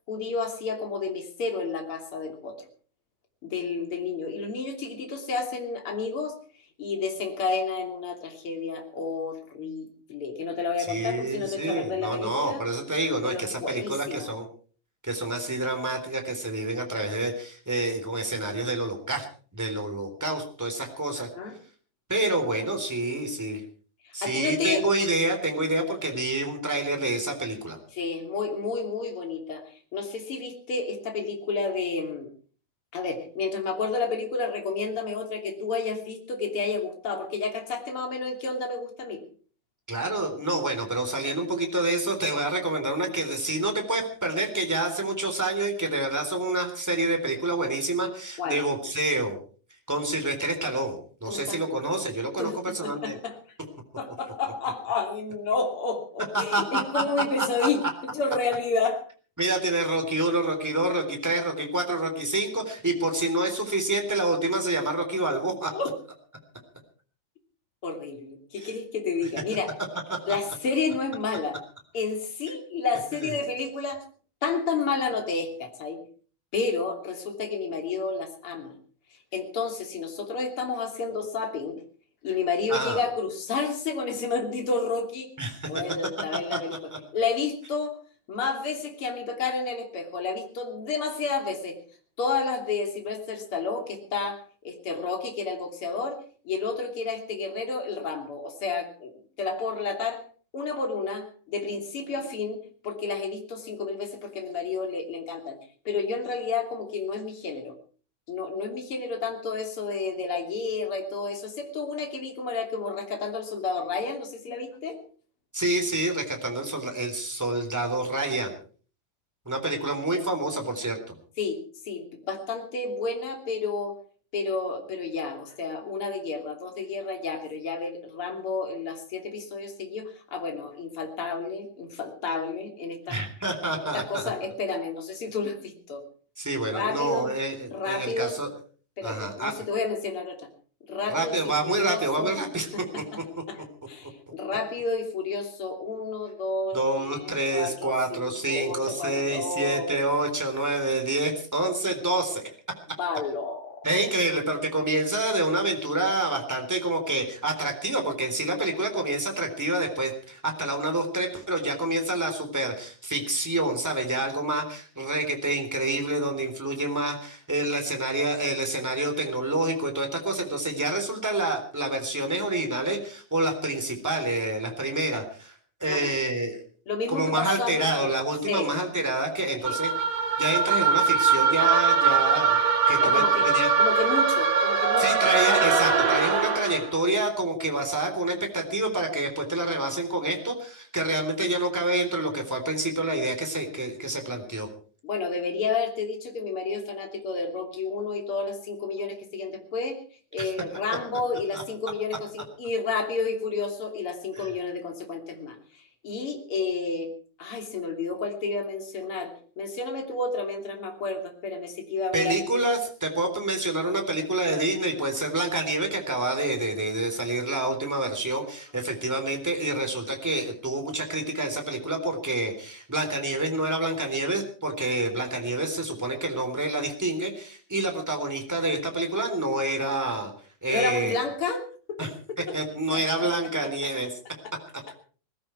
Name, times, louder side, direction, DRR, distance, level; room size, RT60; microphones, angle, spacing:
voice 1, 0.1-2.6 3.4-6.3 6.8-12.6 13.2-14.3 21.3-21.6 24.0-24.8 27.9-29.6 29.9-32.3 32.9-39.2 48.4-48.7 51.3-51.6 52.4-53.4 54.0-59.0 65.7-65.9 67.8-69.8 70.3-71.6 71.9-74.0 74.4-76.0 76.5-78.8 79.3-81.8 82.2-85.3 85.7-88.0 88.3-91.8 92.2-96.2 96.5-99.1 99.4-100.2 100.5-102.6 102.8-105.6 105.9-107.7 108.3-115.0 121.4-121.6 121.8-124.0 124.3-133.2 133.9-136.0 136.7-137.3 137.7-138.4 139.0-140.5 140.9-141.3 141.6-142.3 142.7-143.2 143.5-143.6 143.9-150.1 153.0-153.9 175.9-176.1 176.9-178.1 178.5-178.7 179.6-179.8 183.0-183.5 183.8-185.1 195.0-200.0 200.3-207.1 207.4-212.6 230.7-232.0 232.9-233.3, left 4 dB, 40° left, 3 dB, 3.6 m, -30 dB
voice 2, 10.9-14.5 15.0-19.2 19.5-21.3 22.1-23.6 24.1-27.8 39.9-49.4 49.9-53.2 56.3-57.0 57.4-57.7 59.4-65.7 68.6-68.7 73.2-73.3 82.7-83.0 85.4-85.7 86.5-86.6 115.5-118.6 119.5-121.2 133.1-134.3 136.4-138.5 139.0-139.5 141.1-142.7 143.0-143.1 143.6-143.7 146.7-152.4 153.8-175.5 175.8-176.6 177.1-179.9 180.4-182.6 182.9-183.7 185.0-194.7 200.4-200.5 201.5-201.6 204.3-204.5 212.1-230.3 230.6-231.1 232.0-232.1 232.5-234.1, right 2 dB, 5° right, 4 dB, 3.4 m, -27 dB
sound 1, 179.6-186.9, right 6 dB, 70° right, 3.7 m, -22 dB
21.0 x 14.5 x 4.7 m, 0.42 s
omnidirectional pair, 3.9 m